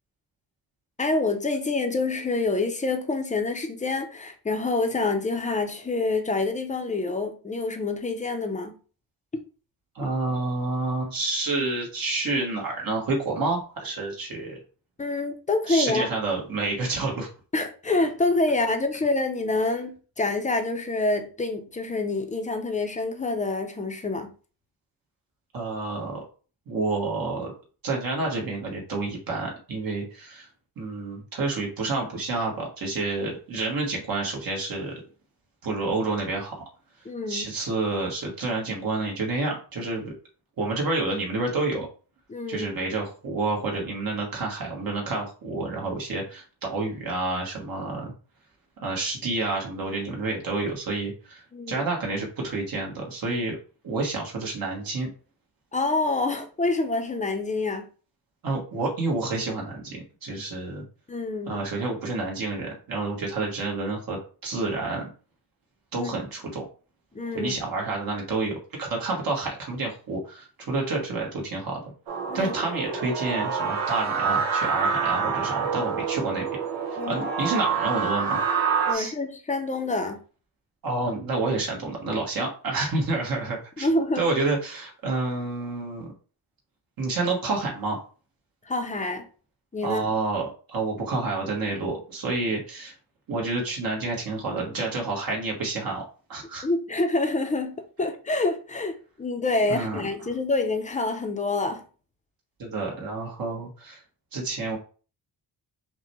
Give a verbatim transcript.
哎，我最近就是有一些空闲的时间，然后我想计划去找一个地方旅游，你有什么推荐的吗？嗯，是去哪儿呢？回国吗？还是去嗯，都可以世界上呀，的每一个角落？都可以啊，就是你能讲一下，就是对，就是你印象特别深刻的城市吗？呃，我在加拿大这边感觉都一般，因为，嗯，它是属于不上不下吧。这些人文景观首先是不如欧洲那边好，其嗯次是自然景观呢也就那样，就是我们这边有的，你们那边都有，就是嗯围着湖啊，或者你们那能看海，我们这能看湖，然后有些岛屿啊，什么呃湿地啊什么的，我觉得你们那边也都有，所以加拿嗯，大肯定是不推荐的。所以我想说的是南京。哦，为什么是南京呀？嗯，我因为我很喜欢南京，就是，嗯呃，首先我不是南京人，然后我觉得它的人文和自然都嗯很出众，就你嗯想玩啥在那里都有，你可能看不到海，看不见湖，除了这之外都挺好的。但是他们也推荐什么大理啊，去洱海啊或者啥的，但我没去过那边。啊，嗯，您是哪儿人？我能问吗？我是山东的。哦，那我也山东的，那老乡。但我觉得，嗯，你山东靠海吗？靠海，你呢？哦，啊，我不靠海，我在内陆，所以我觉得去南京还挺好的。这样正好海你也不稀罕了。嗯，对，海嗯，其实都已经看了很多了。是的。然后之前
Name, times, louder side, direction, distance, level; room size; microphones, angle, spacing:
voice 1, 1.0-8.8 15.0-16.1 17.5-24.3 37.0-37.5 42.3-42.7 51.5-51.8 55.7-57.9 61.1-61.6 66.0-66.1 67.1-67.5 72.3-72.5 77.0-77.2 78.9-80.2 83.8-84.2 88.7-89.3 89.7-90.1 96.6-101.8, left 3 dB, 20° left, 0.6 m, -27 dB
voice 2, 9.9-14.6 15.7-17.3 25.5-26.2 26.7-27.5 27.8-30.5 30.8-34.9 35.6-36.5 37.3-40.1 40.6-41.9 42.5-48.1 48.8-53.6 53.8-55.1 58.4-60.8 61.5-65.1 65.9-66.6 67.3-71.8 72.3-76.5 76.9-78.4 78.9-79.1 80.8-83.9 84.2-86.1 87.0-88.0 89.8-92.9 93.3-96.0 96.3-96.6 99.7-100.0 102.6-104.0 104.3-104.8, right 3 dB, 55° right, 1.3 m, -29 dB
sound 1, 72.1-78.9, right 6 dB, 90° right, 1.3 m, -27 dB
5.8 x 2.2 x 3.0 m
cardioid pair, 135°, 41 cm